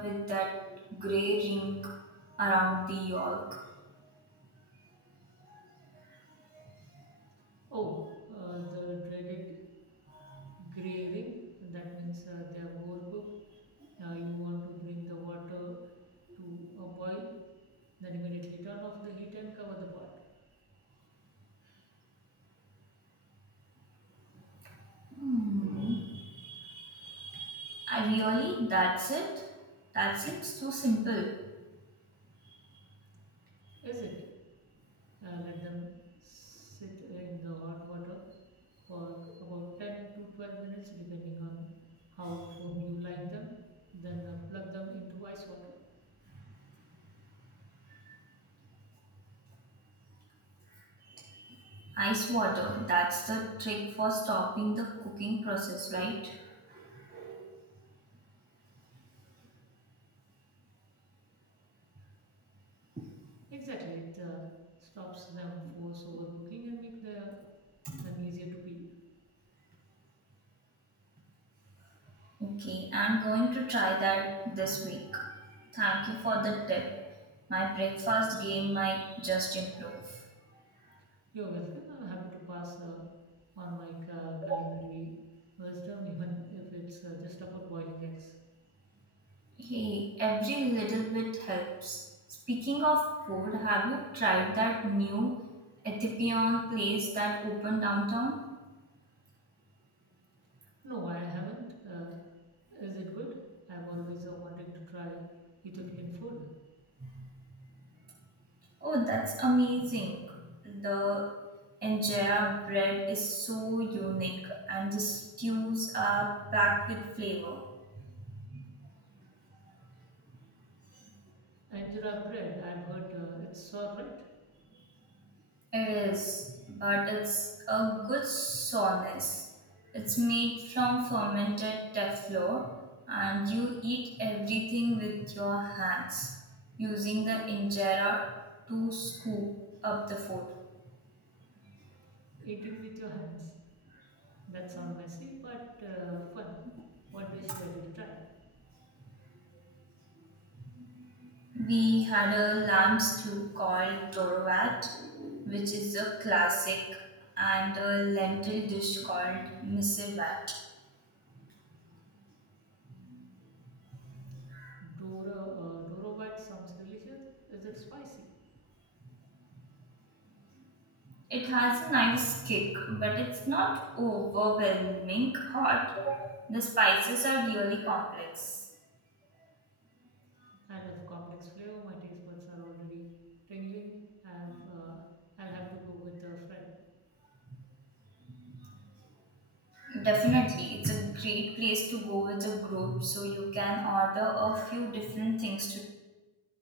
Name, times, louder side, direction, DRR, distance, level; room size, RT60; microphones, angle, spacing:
voice 1, 0.0-1.8 2.3-3.4 5.9-6.0 6.5-6.6 10.1-10.5 25.2-29.5 29.9-31.3 48.1-48.2 51.3-51.5 51.9-57.4 63.0-63.1 67.9-68.0 72.4-75.3 75.7-76.9 77.5-80.2 84.4-84.6 89.6-92.0 92.5-95.3 95.8-98.4 107.0-107.2 108.8-110.4 110.6-111.2 111.8-114.3 114.7-117.6 118.5-118.6 125.7-129.4 129.7-132.6 133.1-136.3 136.8-138.2 138.7-139.5 139.8-140.5 150.8-156.8 157.4-160.5 163.1-163.3 164.1-164.7 171.3-178.5 188.4-188.6 189.7-195.8, right 1 dB, 20° right, -4 dB, 2.0 m, -31 dB
voice 2, 8.3-9.6 10.6-13.2 14.0-15.7 16.4-17.3 18.0-20.1 33.8-34.1 35.2-35.9 36.2-38.2 38.9-41.7 42.1-43.5 43.9-45.7 63.5-64.5 64.8-67.4 68.0-68.9 71.8-71.9 72.2-72.3 72.8-72.9 81.3-83.0 83.6-85.1 85.6-88.3 100.8-102.2 102.7-103.4 103.7-105.2 105.6-106.5 121.7-124.1 142.4-143.5 144.5-146.6 147.1-148.2 164.8-167.2 167.5-168.3 180.7-183.1 183.5-184.0 184.2-185.0 185.4-186.7, right 1 dB, 60° right, -2 dB, 4.0 m, -41 dB
16.0 x 13.0 x 2.3 m, 1.1 s
wide cardioid pair, 130°, 48 cm